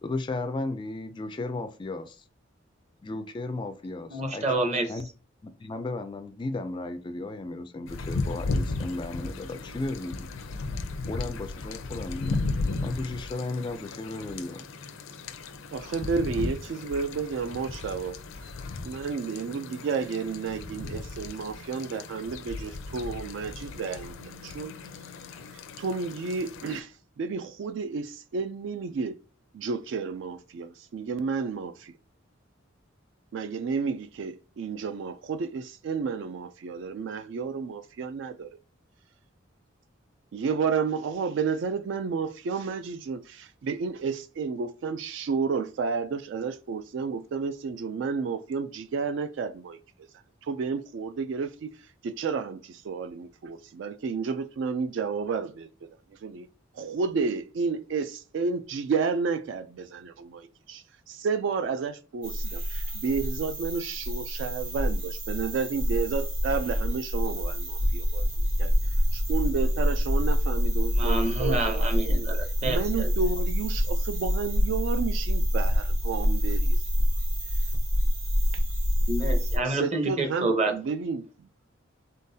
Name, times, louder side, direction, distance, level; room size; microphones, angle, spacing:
voice 1, 0.0-2.2 3.0-4.4 4.9-5.1 5.4-10.3 11.1-12.4 12.8-14.6, left 2 dB, 25° left, 0.3 m, -35 dB
voice 2, 4.1-4.9 70.9-73.1 79.1-80.7, right 2 dB, 35° right, 0.8 m, -28 dB
sound 1, 7.9-26.8, left 3 dB, 85° left, 0.5 m, -35 dB
voice 3, 15.7-18.2 18.8-24.2 24.4-24.7 25.8-29.2 29.5-31.9 33.3-38.5 40.3-49.8 50.4-55.7 56.2-56.5 56.7-68.3 68.6-68.7 69.1-72.3 72.6-76.8 78.5-78.6 79.7-81.5, right 5 dB, 65° right, 0.3 m, -31 dB
sound 2, 62.2-79.6, equal, 90° right, 2.2 m, -26 dB
4.0 x 3.8 x 2.7 m
head